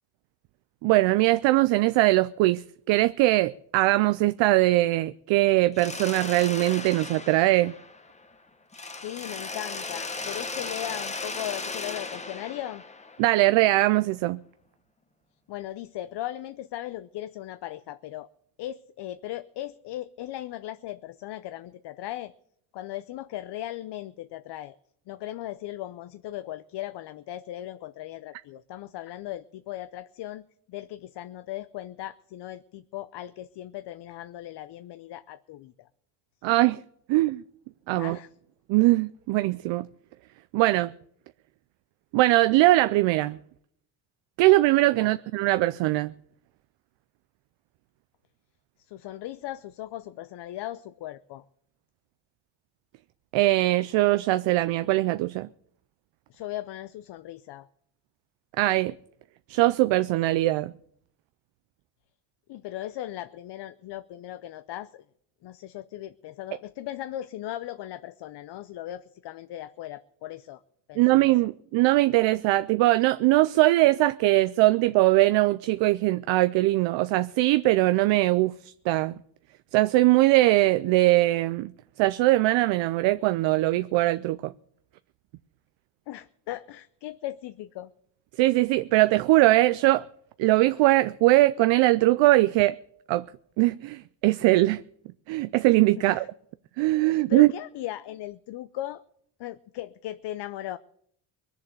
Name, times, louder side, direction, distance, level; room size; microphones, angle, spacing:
voice 1, 0.8-7.7 13.2-14.4 36.4-36.8 37.1-37.4 37.9-38.2 38.7-39.9 40.5-40.9 42.1-43.4 44.4-46.1 53.3-55.5 58.6-58.9 59.5-60.7 71.0-79.1 79.7-81.7 82.0-84.5 88.4-90.1 90.4-92.8 93.1-93.3 93.6-94.8 95.3-96.2 96.8-97.5, right 18 dB, 80° right, 0.6 m, -21 dB
Mechanisms, 5.7-8.3 8.7-13.6, left 3 dB, 15° left, 0.9 m, -36 dB
voice 2, 9.0-12.8 15.5-18.3 18.6-22.3 22.7-24.8 25.1-35.9 37.9-38.3 45.0-45.1 48.9-51.4 56.3-57.7 62.5-65.0 65.4-70.6 70.9-71.3 86.1-87.9 96.0-96.3 97.1-99.0 99.4-100.8, left 14 dB, 65° left, 0.7 m, -38 dB
21.5 x 7.2 x 6.6 m
cardioid pair, 105°, 44 cm